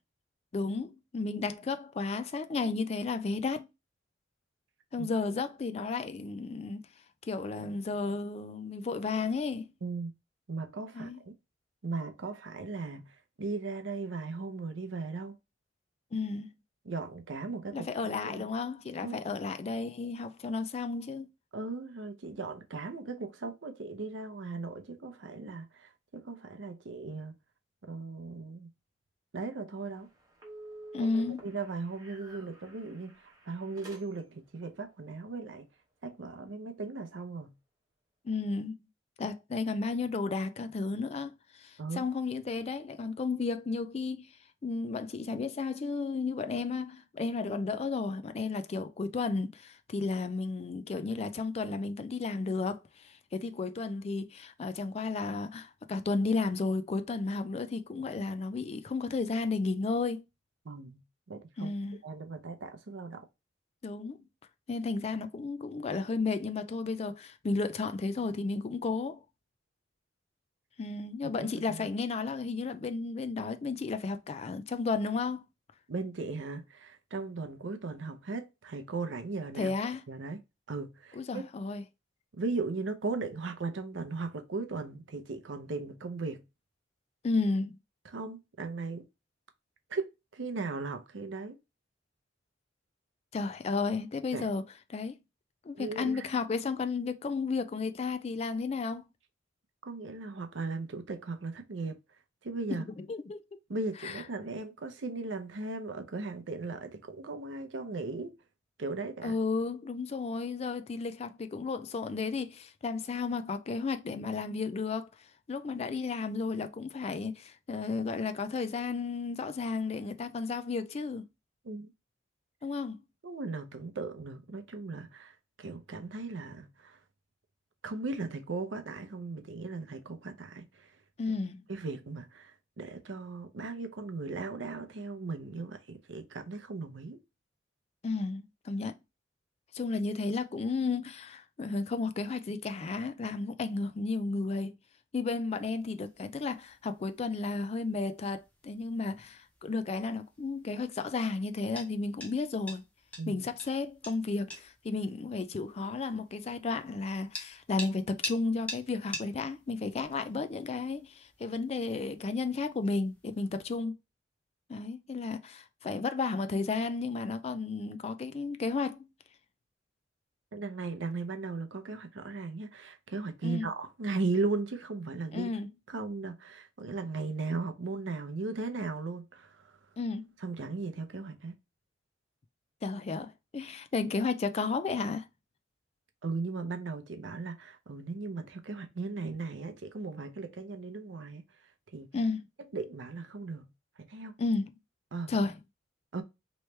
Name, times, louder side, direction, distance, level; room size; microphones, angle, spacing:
voice 1, 0.5-3.7 4.9-6.8 7.3-9.7 10.9-11.2 16.1-16.5 17.7-21.3 30.9-31.4 38.2-38.7 39.2-44.3 44.6-60.2 61.6-62.0 63.8-64.2 64.7-69.2 70.8-75.5 79.5-80.0 81.2-81.8 87.2-87.7 93.3-94.6 94.9-95.2 95.7-99.0 102.7-103.4 104.0-104.2 109.2-115.1 115.5-121.3 122.6-123.0 131.2-131.6 138.0-139.0 139.7-144.8 145.1-152.8 153.3-163.9 164.7-169.0 173.4-173.7 175.3-175.7 180.0-180.3 182.8-185.2 192.1-192.4 194.4-194.7 195.3-195.6, left 4 dB, 35° left, 0.3 m, -33 dB
voice 2, 9.8-10.1 10.5-11.3 11.8-13.1 13.4-15.4 16.8-17.9 18.2-18.5 19.0-19.2 21.5-27.3 27.8-28.7 29.3-30.1 31.4-33.2 33.5-35.6 36.0-37.5 41.8-42.1 60.7-61.0 61.3-61.7 62.0-63.2 71.7-71.9 75.9-79.7 80.1-80.4 80.7-81.4 82.4-86.4 88.0-89.1 89.9-91.6 94.3-94.5 95.8-96.3 99.8-102.0 102.4-102.8 103.7-108.3 108.8-109.4 121.6-121.9 123.2-127.0 127.8-130.9 131.7-137.2 153.2-153.5 170.5-175.5 175.9-179.7 180.4-181.5 186.2-191.4 191.9-192.1 192.7-193.7 194.0-194.3 195.1-195.3 196.1-196.2, right 3 dB, 85° right, 0.6 m, -37 dB
sound 1, 29.8-34.5, right 1 dB, 20° right, 1.2 m, -51 dB
sound 2, 145.5-163.8, left 1 dB, 10° left, 0.7 m, -47 dB
3.1 x 3.1 x 3.2 m
head